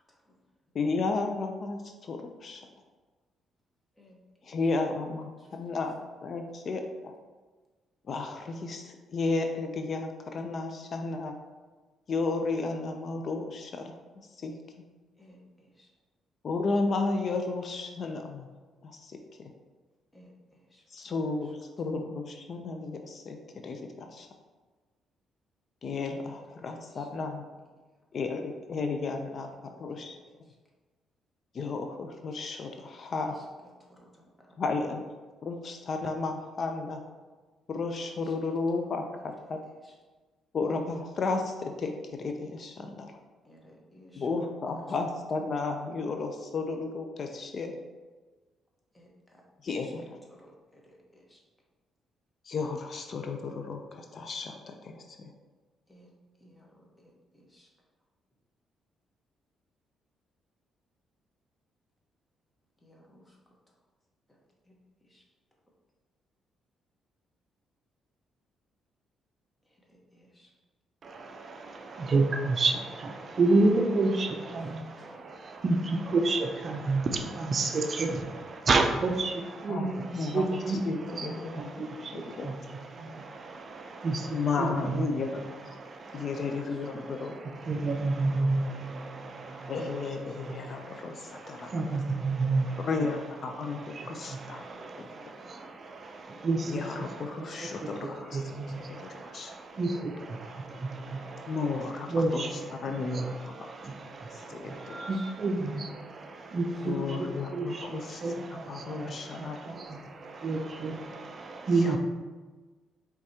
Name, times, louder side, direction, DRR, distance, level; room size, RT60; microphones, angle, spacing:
voice 1, 0.7-2.6 4.4-7.1 8.1-11.4 12.1-14.0 14.4-14.6 16.4-18.5 18.8-19.5 20.9-23.4 23.6-24.3 25.8-27.4 28.1-30.1 31.5-33.4 34.6-35.0 35.4-37.0 37.7-39.6 40.5-43.1 44.2-47.8 49.6-50.0 52.4-55.3 79.7-80.5 80.9-81.6 82.1-82.5 84.3-85.4 86.1-87.3 89.7-91.7 92.8-94.7 95.0-95.1 96.7-98.5 98.9-99.0 99.3-99.6 101.5-102.4 102.8-103.7 104.3-105.0 106.8-108.2 108.7-109.6 111.8-112.0, left 3 dB, 50° left, 4 dB, 0.4 m, -33 dB
voice 2, 3.9-4.7 5.4-5.6 15.1-15.9 20.1-21.1 21.4-21.5 26.3-27.1 27.3-27.4 28.3-28.5 29.4-30.6 33.2-34.6 38.1-38.3 38.8-39.1 39.5-39.6 39.8-39.9 43.4-44.6 44.9-45.0 48.9-49.9 50.3-51.4 55.9-56.1 56.4-57.7 62.8-63.8 64.3-64.4 64.6-65.2 69.6-70.5 74.3-75.2 86.1-86.8 94.0-95.6 104.9-105.2 105.7-106.6, equal, 15° left, -2 dB, 1.1 m, -58 dB
voice 3, 71.0-112.0, right 3 dB, 45° right, 4 dB, 0.4 m, -31 dB
4.8 x 3.4 x 2.8 m, 1.3 s
cardioid pair, 90°, 0 cm